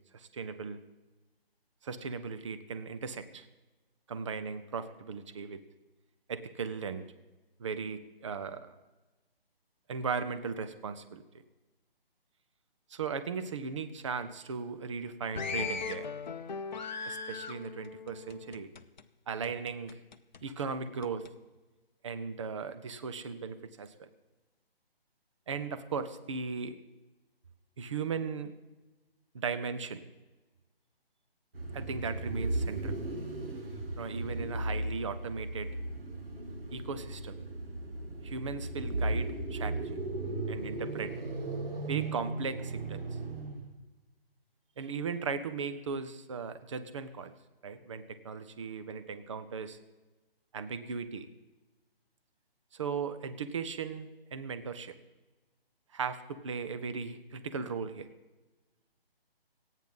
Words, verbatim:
sustainable sustainability, it can intersect, combining profitability with ethical and very uh, environmental responsibility. So I think it's a unique chance to redefine trading there, especially in the twenty-first century, aligning economic growth and uh, the social benefits as well. And of course, the human dimension, I think that remains central. You know, even in a highly automated ecosystem, humans will guide strategy and interpret very complex signals and even try to make those uh, judgment calls, right? When technology, when it encounters ambiguity. So, education and mentorship have to play a very critical role here.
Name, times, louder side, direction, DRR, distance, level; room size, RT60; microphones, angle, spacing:
voice 1, 0.1-0.8 1.8-3.5 4.1-5.6 6.3-7.1 7.6-8.7 9.9-11.2 12.9-16.1 17.1-18.7 19.3-19.9 20.4-21.3 22.0-24.1 25.5-26.8 27.8-28.5 29.3-30.0 31.7-33.0 34.0-35.7 36.7-37.3 38.2-39.7 40.5-41.1 41.9-43.0 44.8-47.3 47.6-49.8 50.5-51.3 52.7-54.9 55.9-58.1, right 5 dB, 30° right, 11 dB, 0.7 m, -37 dB
sound 1, 15.3-19.0 19.4-20.4 21.0-21.3, left 5 dB, 45° left, 0.8 m, -39 dB
sound 2, 31.5-43.7, right 2 dB, 65° right, 3.3 m, -36 dB
27.0 x 9.1 x 4.0 m, 1.2 s
figure-of-eight pair, 155°, 31 cm